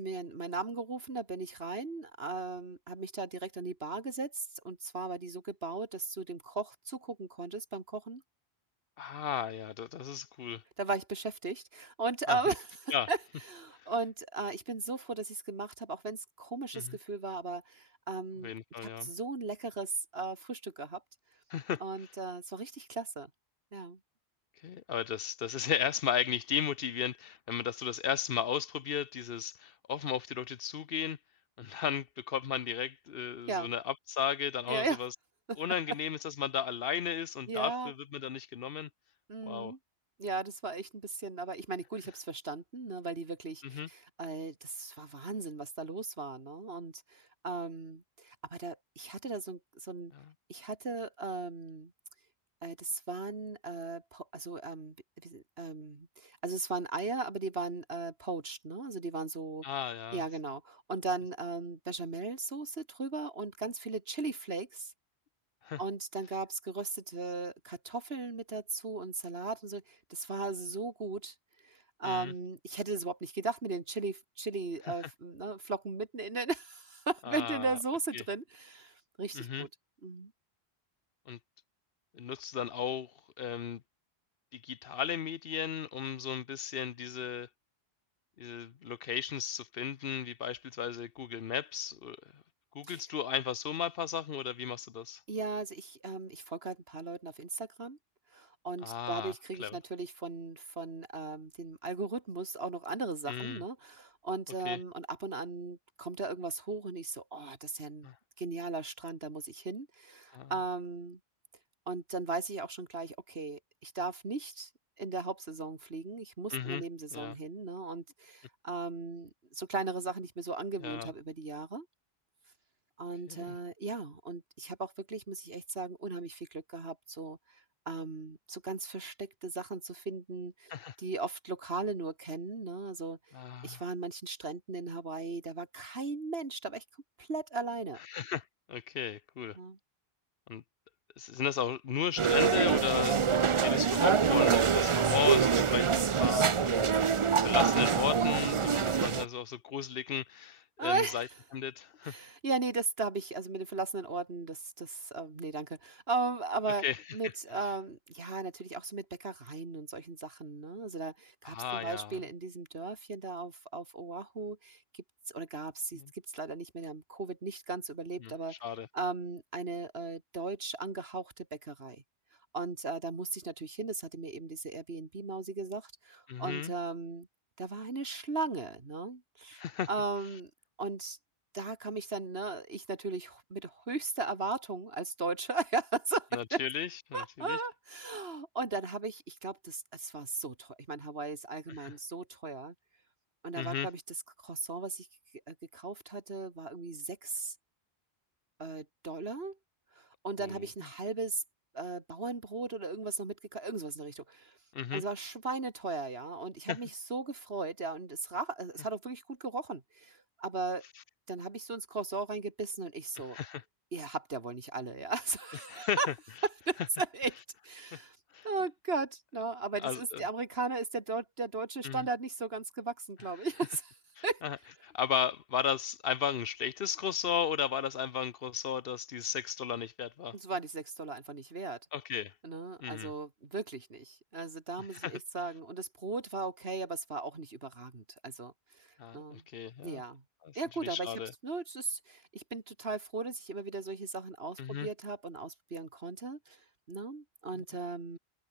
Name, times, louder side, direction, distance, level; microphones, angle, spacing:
voice 1, 0.0-8.2 10.8-12.7 13.1-13.2 13.5-18.5 18.8-21.0 21.8-23.3 23.7-24.0 33.5-33.7 34.7-35.0 35.5-35.6 37.5-37.9 39.3-39.8 40.2-50.1 50.5-51.9 52.6-55.0 55.2-59.6 60.1-64.9 65.8-71.3 71.6-79.7 80.0-80.3 92.9-93.0 95.3-98.0 98.3-108.1 108.4-111.2 111.9-114.7 115.0-121.9 123.0-127.4 127.9-130.7 131.0-133.2 133.6-136.8 137.2-138.0 139.5-139.8 148.6-148.8 150.8-151.2 152.0-156.8 157.1-168.5 168.9-172.0 172.5-177.3 177.6-180.5 180.8-181.2 181.5-186.6 187.1-192.7 193.4-194.0 194.4-195.1 195.5-197.5 198.6-199.6 200.0-201.4 201.7-204.5 204.9-210.8 211.3-213.4 213.9-216.1 216.4-217.3 217.6-218.2 218.4-223.9 224.2-224.4 230.3-231.8 232.4-238.5 238.8-238.9 239.1-239.4 239.8-240.2 240.5-241.1 241.4-246.6 246.9-248.2, right 3 dB, 75° right, 2.7 m, -37 dB
voice 2, 9.0-10.6 12.3-12.4 12.9-13.1 13.8-13.9 16.7-17.0 18.4-19.1 21.5-21.8 24.6-31.2 31.6-35.1 35.6-38.9 39.5-39.7 43.6-43.9 50.1-50.3 59.6-60.2 65.6-65.8 72.0-72.3 77.3-77.7 78.1-78.2 79.3-79.7 81.3-81.4 82.1-83.1 83.4-83.8 84.5-87.5 88.4-92.4 92.7-95.2 98.8-99.3 99.6-99.8 103.3-103.6 104.6-104.8 108.0-108.1 110.3-110.5 116.5-116.8 117.1-117.4 120.8-121.1 123.3-123.6 130.7-130.9 133.3-133.8 138.1-139.6 140.5-140.6 141.2-151.3 151.5-152.2 156.8-157.0 161.4-162.2 165.9-166.1 168.2-168.9 176.3-176.7 179.5-179.9 186.3-187.6 191.7-191.9 193.6-193.9 200.4-200.7 204.7-205.0 206.7-206.8 213.2-213.6 215.7-216.1 217.9-218.0 218.3-218.5 219.8-220.2 221.8-222.1 224.2-224.6 224.8-230.4 231.9-232.3 232.8-233.1 234.8-235.1 239.0-240.0 240.4-241.3 244.6-244.9 247.5-247.6, left 8 dB, 65° left, 1.0 m, -35 dB
sound 1, 142.2-149.2, right 6 dB, 40° right, 0.5 m, -26 dB
omnidirectional pair, 1.1 m